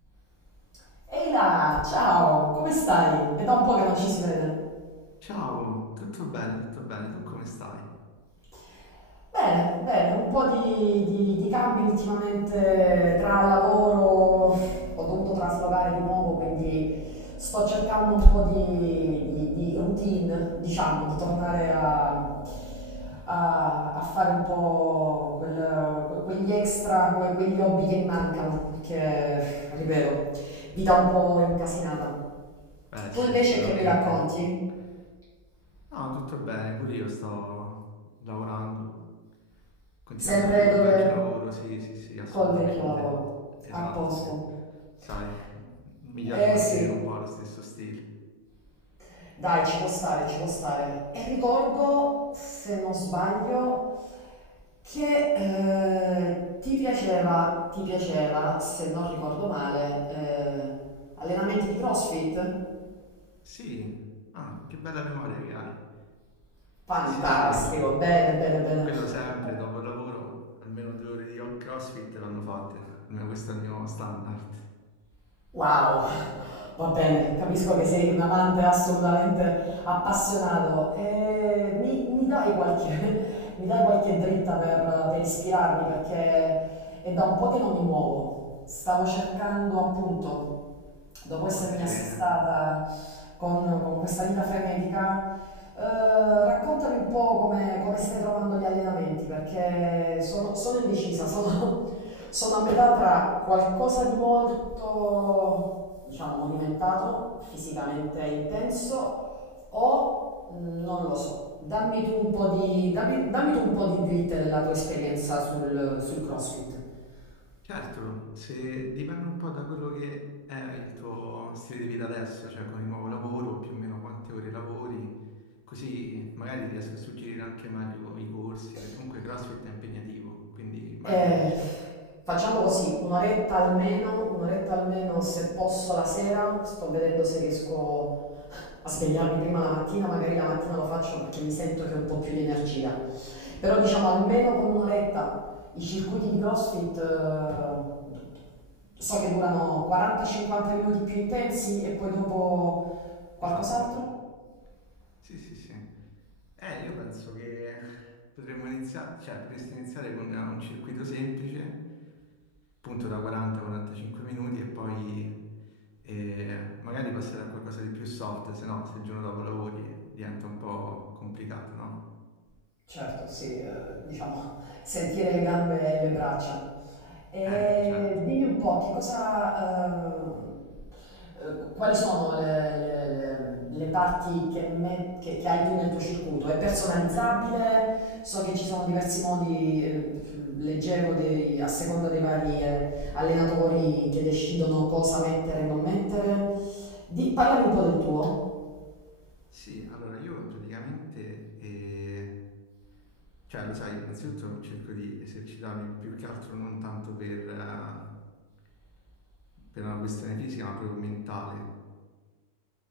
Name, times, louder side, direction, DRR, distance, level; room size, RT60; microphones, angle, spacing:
voice 1, 1.1-4.5 8.5-9.0 9.3-32.1 33.1-34.5 40.2-41.1 42.3-43.2 43.7-44.4 46.2-46.9 49.0-54.3 54.8-56.3 56.6-60.7 61.2-62.5 66.9-68.9 75.5-88.3 88.7-90.5 91.2-105.7 106.0-109.5 109.7-110.1 110.5-111.3 111.6-116.8 131.0-131.9 132.3-138.1 138.5-145.3 145.7-148.2 149.0-152.8 153.4-154.1 172.9-176.6 176.8-180.5 181.0-198.4, equal, 5° left, -11 dB, 0.4 m, -26 dB
voice 2, 5.2-7.9 32.9-34.2 35.9-37.9 38.2-39.1 40.1-43.2 43.6-44.4 45.0-48.0 63.4-64.0 64.3-65.8 67.0-67.7 68.8-74.6 91.6-92.2 117.6-125.1 125.7-131.4 153.4-153.7 155.2-155.9 156.6-161.8 162.8-165.4 166.0-172.0 177.4-178.1 199.5-202.3 203.5-208.1 209.7-211.6, left 2 dB, 75° left, 1 dB, 1.3 m, -36 dB
sound 1, 12.5-23.1, right 1 dB, 75° right, 1.1 m, -39 dB
3.5 x 2.3 x 3.2 m, 1.4 s
omnidirectional pair, 2.4 m